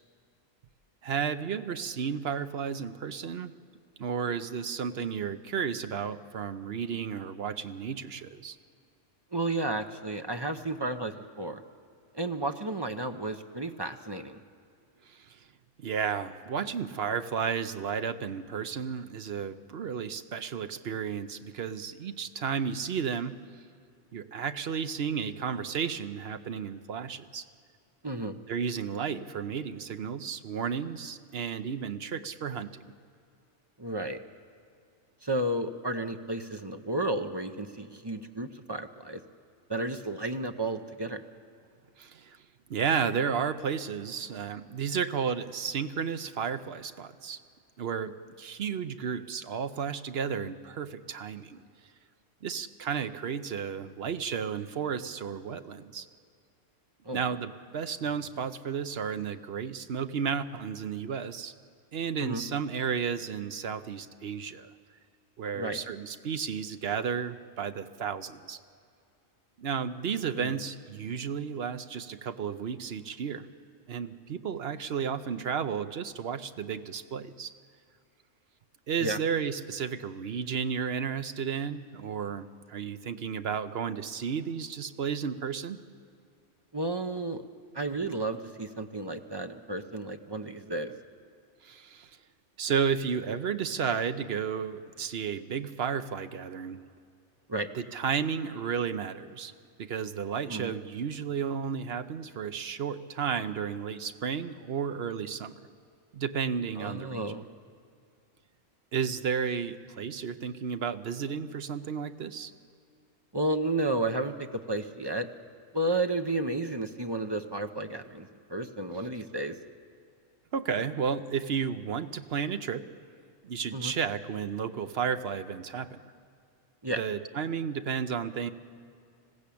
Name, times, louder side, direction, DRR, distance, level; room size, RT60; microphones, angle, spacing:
voice 1, 1.0-3.5 4.0-8.6 15.1-15.4 15.8-23.4 24.1-27.4 28.5-32.8 42.0-42.4 42.7-47.4 47.8-48.1 48.4-51.6 52.4-56.1 57.1-61.5 61.9-64.7 65.4-68.6 69.6-73.5 73.9-77.5 78.9-85.8 91.6-92.1 92.6-96.8 97.7-99.5 99.8-105.6 106.1-107.2 108.9-112.5 120.5-122.9 123.4-126.0 127.0-128.5, right 7 dB, 55° right, 10 dB, 1.0 m, -33 dB
voice 2, 9.3-11.6 12.1-14.4 28.0-28.3 33.8-34.2 35.2-39.2 39.7-41.2 57.1-57.3 62.2-62.4 65.5-65.8 70.3-70.6 79.0-79.2 86.7-87.4 87.7-90.9 97.5-97.7 100.5-100.7 106.8-107.5 113.3-115.3 115.7-119.6 123.7-123.9 126.8-127.0, right 2 dB, 25° right, 7 dB, 0.7 m, -32 dB
20.0 x 15.5 x 8.5 m, 2.4 s
omnidirectional pair, 1.3 m